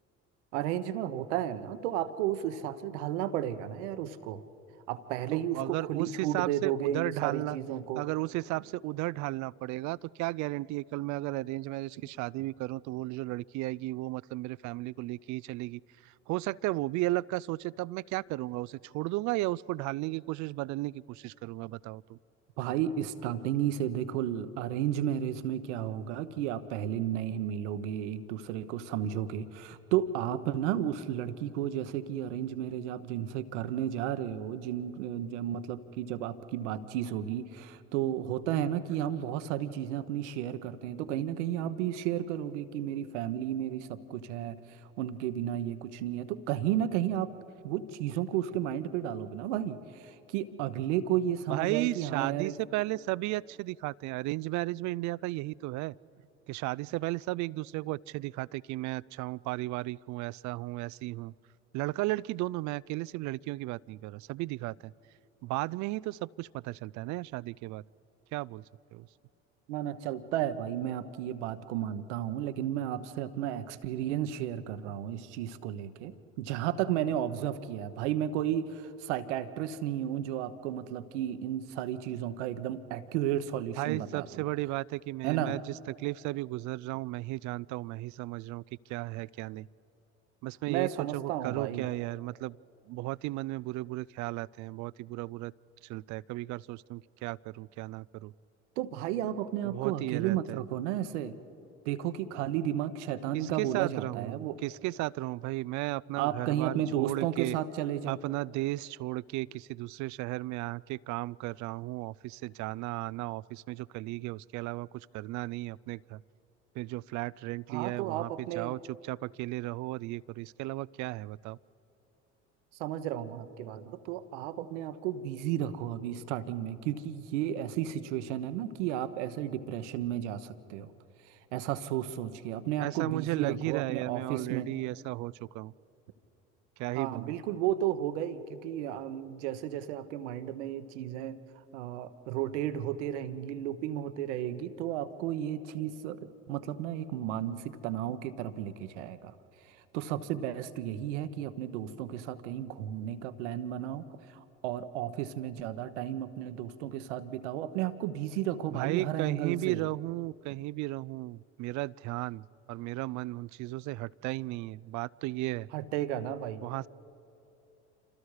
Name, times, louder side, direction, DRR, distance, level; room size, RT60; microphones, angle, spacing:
voice 1, 0.5-4.4 4.9-8.1 22.6-47.3 47.6-52.5 69.7-84.4 85.2-85.6 90.7-91.9 98.8-101.4 101.8-104.6 106.2-108.2 117.7-118.7 122.8-130.9 131.3-134.7 136.9-141.4 141.7-146.2 146.5-149.3 149.9-154.0 154.3-159.8 165.7-166.6, right 11 dB, 80° right, 12 dB, 1.0 m, -33 dB
voice 2, 5.3-7.6 8.0-22.2 51.5-55.9 56.5-61.3 61.7-64.9 65.4-67.8 68.3-68.6 68.9-69.1 77.4-77.5 83.8-85.6 86.0-89.7 90.4-92.6 92.9-95.5 95.8-98.3 99.6-100.6 103.3-107.6 108.1-116.2 116.7-121.6 132.8-135.7 136.8-137.3 158.7-165.7 166.6-166.9, right 19 dB, 55° right, 23 dB, 0.4 m, -35 dB
27.5 x 25.5 x 4.9 m, 2.9 s
hypercardioid pair, 70°, 35 cm